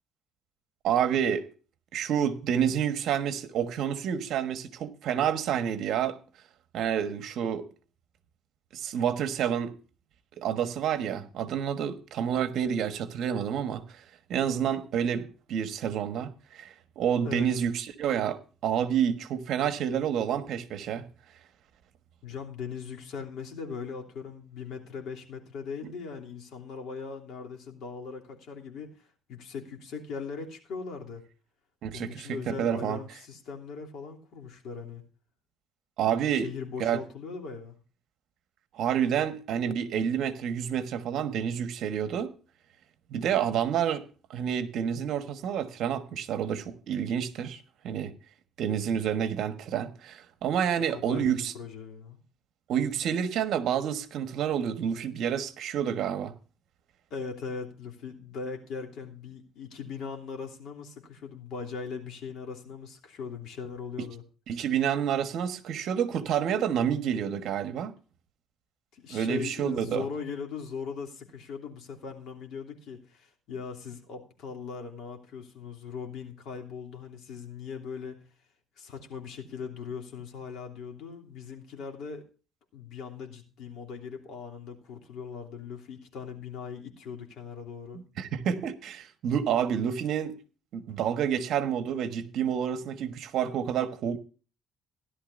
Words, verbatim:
Abi şu denizin yükselmesi, okyanusun yükselmesi çok fena bir sahneydi ya. Yani şu Water Seven adası var ya. Adının adı tam olarak neydi gerçi hatırlayamadım ama en azından öyle bir sezonda o Evet. deniz yükseliyor ya. Abi çok fena şeyler oluyor lan peş peşe. Hocam deniz yükselmesi de böyle atıyorum bir metre beş metre değildi yani insanlar bayağı neredeyse dağlara kaçar gibi yüksek yüksek yerlere çıkıyorlardı. Yüksek Onun için yüksek özel tepeler falan. alarm sistemlere falan kurmuşlar hani. Abi Şehir ya boşaltılıyordu bayağı. harbiden hani bir elli metre yüz metre falan deniz yükseliyordu. Bir de adamlar hani denizin ortasına da tren atmışlar. O da çok ilginçtir. Hani denizin üzerine giden tren. Ama yani o, Mükemmel bir yüks proje ya. o yükselirken de bazı sıkıntılar oluyordu. Luffy bir yere sıkışıyordu galiba. Evet, evet, Luffy dayak yerken bir iki binanın arasına mı sıkışıyordu? Bacayla bir şeyin arasına mı sıkışıyordu? Bir şeyler İki, oluyordu. iki binanın arasına sıkışıyordu. Kurtarmaya da Nami geliyordu galiba. Öyle bir Şey şey oluyordu. Zoro geliyordu, Zoro da sıkışıyordu. Bu sefer Nami diyordu ki ya siz aptallar ne yapıyorsunuz? Robin kayboldu, hani siz niye böyle saçma bir şekilde duruyorsunuz hala diyordu. Bizimkiler de bir anda ciddi moda girip anında kurtuluyorlardı. Luffy iki tane binayı itiyordu kenara doğru. Lu- Abi Luffy'nin dalga geçer modu ve ciddi mod arasındaki güç farkı o kadar ko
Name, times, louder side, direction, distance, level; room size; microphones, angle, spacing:
voice 1, 0.8-1.5 1.9-6.2 6.7-7.6 8.7-9.7 10.4-14.0 14.3-21.1 25.8-25.9 31.8-33.0 36.0-36.5 36.8-37.0 38.7-42.3 43.1-44.0 44.3-48.1 48.6-51.5 52.7-56.3 64.5-67.9 69.1-70.1 88.2-90.4 90.7-94.2, right 8 dB, 60° right, 1.3 m, -29 dB
voice 2, 22.2-31.2 31.9-35.0 36.3-37.8 50.9-52.2 57.1-64.2 68.9-78.2 78.8-82.2 82.7-88.0, left 5 dB, 65° left, 3.0 m, -39 dB
17.0 x 11.5 x 2.6 m
cardioid pair, 155°, 0 cm